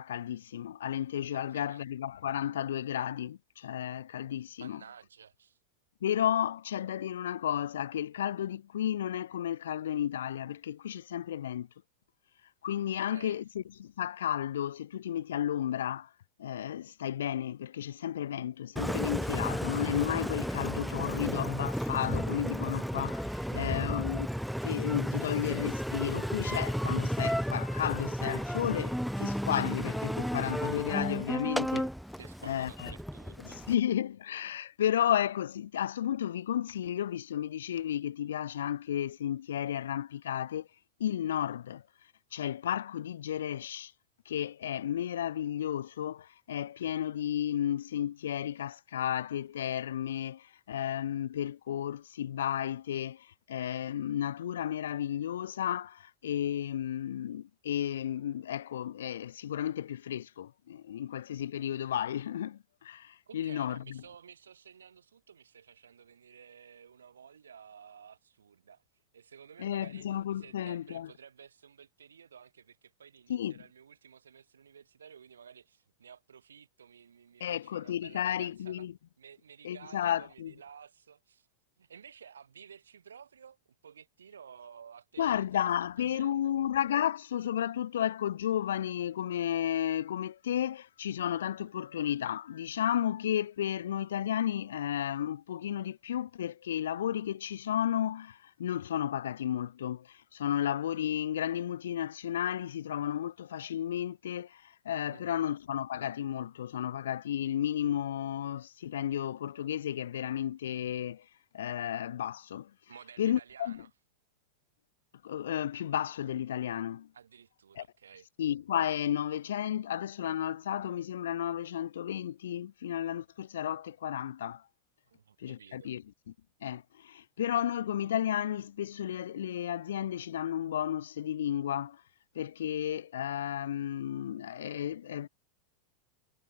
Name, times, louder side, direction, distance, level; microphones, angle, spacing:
voice 1, 0.0-4.8 6.0-11.7 12.6-16.1 16.4-24.3 24.6-31.9 32.4-32.9 33.4-40.7 41.0-41.8 42.3-43.9 44.3-64.0 69.6-71.1 73.3-73.6 77.4-78.9 79.6-80.5 85.2-111.2 111.5-112.7 113.2-113.8 115.2-117.1 117.8-117.9 118.4-124.6 125.4-126.0 126.6-132.0 132.4-135.3, left 10 dB, 60° left, 0.6 m, -33 dB
voice 2, 1.3-1.8 4.6-5.6 12.9-13.4 23.5-24.0 32.2-33.7 63.3-68.8 69.1-78.9 79.2-81.5 81.8-83.6 83.8-85.5 86.0-86.5 105.1-105.5 112.9-113.9 117.1-118.3 125.1-125.9, right 7 dB, 70° right, 4.7 m, -53 dB
Engine, 18.8-33.7, equal, ahead, 0.5 m, -33 dB
figure-of-eight pair, 90°, 0 cm